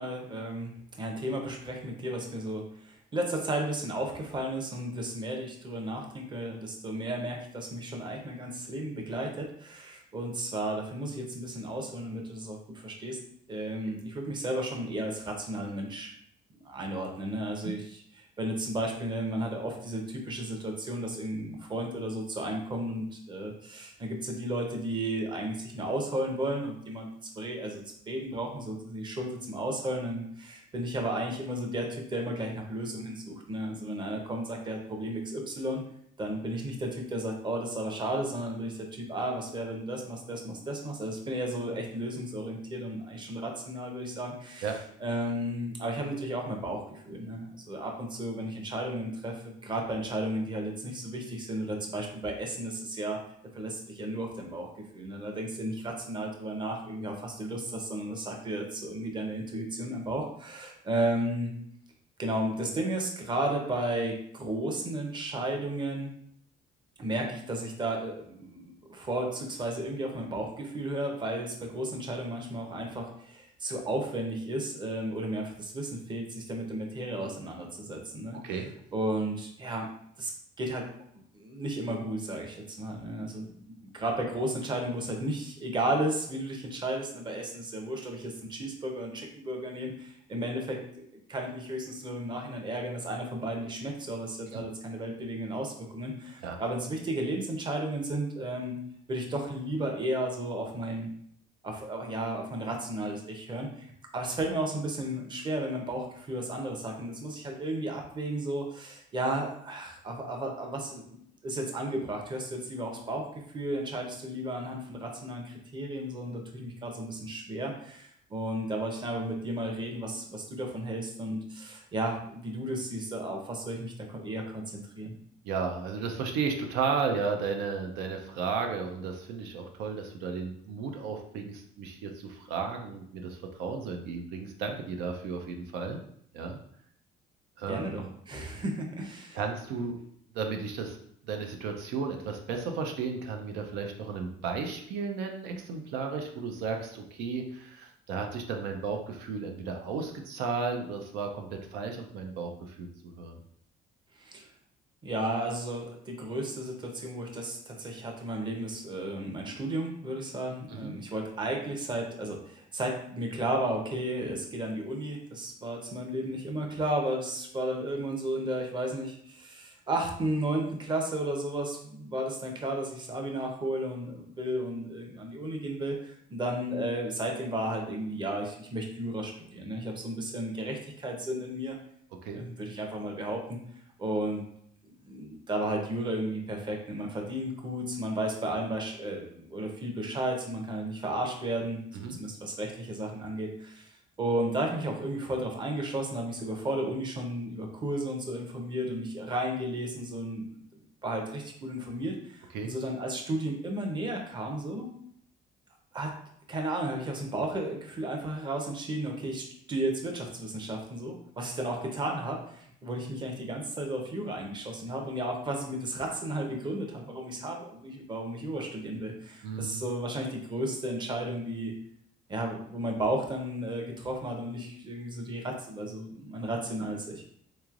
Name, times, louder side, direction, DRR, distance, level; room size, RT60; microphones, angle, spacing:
voice 1, 0.0-13.2 13.5-16.1 16.5-27.1 27.4-27.8 28.1-35.8 36.2-53.2 53.5-61.5 62.2-66.1 67.0-78.4 78.9-79.9 80.2-80.3 80.6-80.9 81.3-91.0 91.3-98.8 99.1-101.1 101.6-103.9 104.1-111.2 111.4-125.1 137.7-139.4 154.2-154.5 155.0-181.8 182.3-183.6 184.0-184.4 184.8-191.8 192.2-193.9 194.2-200.6 201.0-204.9 205.9-206.1 206.5-221.7 222.3-227.2, right 1 dB, 25° right, 2 dB, 0.7 m, -33 dB
voice 2, 125.4-136.0 136.3-136.6 137.6-138.1 139.3-140.0 140.3-141.0 141.3-153.4 160.7-160.9 182.2-182.4 191.9-192.2 202.5-202.7 219.4-219.8, right 5 dB, 90° right, 3 dB, 0.5 m, -34 dB
3.7 x 3.0 x 2.4 m, 0.68 s
cardioid pair, 110°, 17 cm